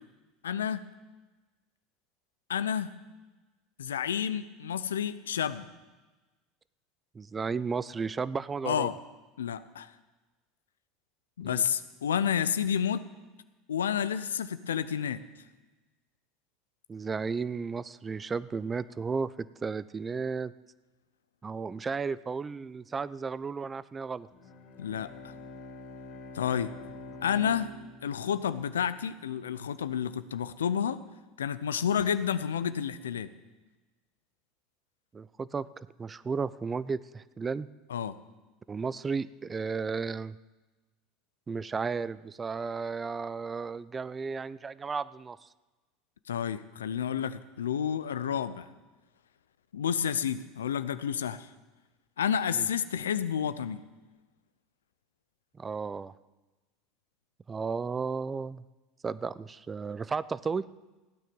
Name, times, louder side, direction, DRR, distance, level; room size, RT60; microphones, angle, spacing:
voice 1, 0.4-0.8 2.5-2.9 3.8-5.7 8.6-8.9 9.4-9.9 11.4-13.0 13.7-15.2 24.8-25.3 26.3-26.7 27.2-27.7 28.0-31.0 31.4-33.3 37.9-38.2 46.3-48.7 49.7-51.5 52.2-53.8, left 8 dB, 85° left, 14 dB, 0.6 m, -30 dB
voice 2, 7.1-8.9 11.4-11.6 16.9-19.3 19.6-20.5 21.4-24.3 35.1-37.7 38.7-40.4 41.5-45.5 52.5-52.7 55.6-56.1 57.5-58.6 59.0-60.6, right 5 dB, 25° right, 19 dB, 0.5 m, -34 dB
Bowed string instrument, 24.3-29.1, left 3 dB, 50° left, 3.6 m, -46 dB
16.5 x 9.2 x 7.0 m, 1.2 s
hypercardioid pair, 80°, 0 cm